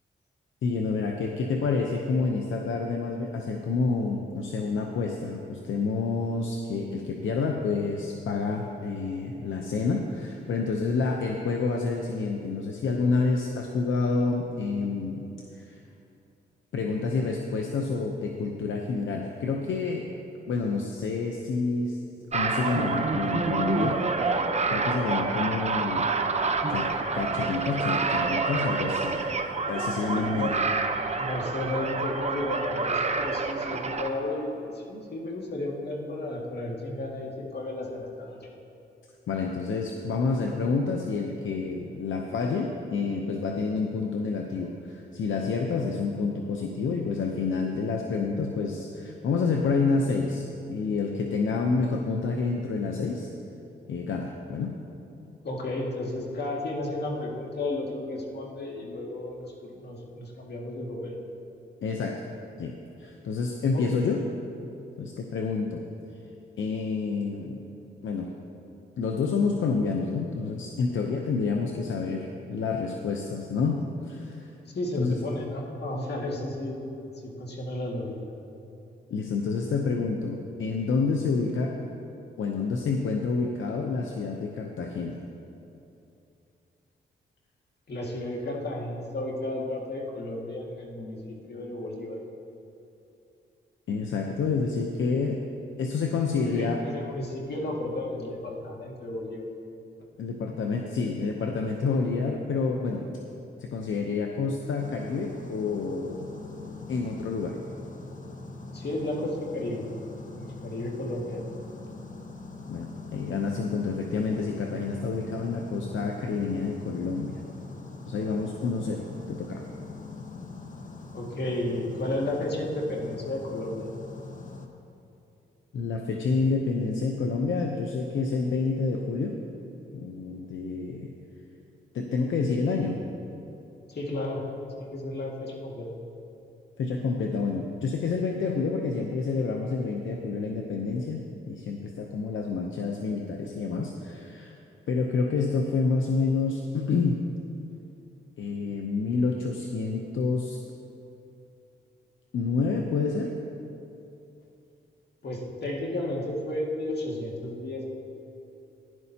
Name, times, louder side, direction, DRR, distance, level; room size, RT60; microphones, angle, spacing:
voice 1, 0.6-15.3 15.6-15.8 16.7-20.1 20.5-22.0 22.3-24.0 24.7-26.1 26.7-26.9 27.1-29.2 29.6-30.5 39.3-53.3 53.9-54.7 61.8-62.2 62.6-62.7 63.0-64.2 65.0-65.8 66.6-67.6 68.0-68.3 69.0-74.5 75.0-75.1 79.1-81.8 82.4-85.2 93.9-95.4 95.8-96.8 100.2-103.1 103.6-106.2 106.9-107.6 112.7-117.4 118.1-119.6 125.7-129.4 129.9-131.1 131.9-133.0 136.8-144.5 144.9-147.2 148.4-150.6 152.3-153.3, left 4 dB, 75° left, 2 dB, 0.8 m, -28 dB
sound 1, 22.3-34.1, right 4 dB, 35° right, 0.8 m, -28 dB
voice 2, 30.0-30.6 31.2-38.5 55.4-61.1 63.7-64.1 74.7-76.8 77.2-78.3 87.9-92.2 96.4-99.5 108.7-109.9 110.3-111.5 121.1-123.9 133.9-134.5 134.8-135.9 155.2-158.0, left 1 dB, 55° left, -1 dB, 2.0 m, -33 dB
sound 2, 104.8-124.7, left 3 dB, 40° left, 1.0 m, -42 dB
15.5 x 11.0 x 2.8 m, 2.7 s
cardioid pair, 65°, 20 cm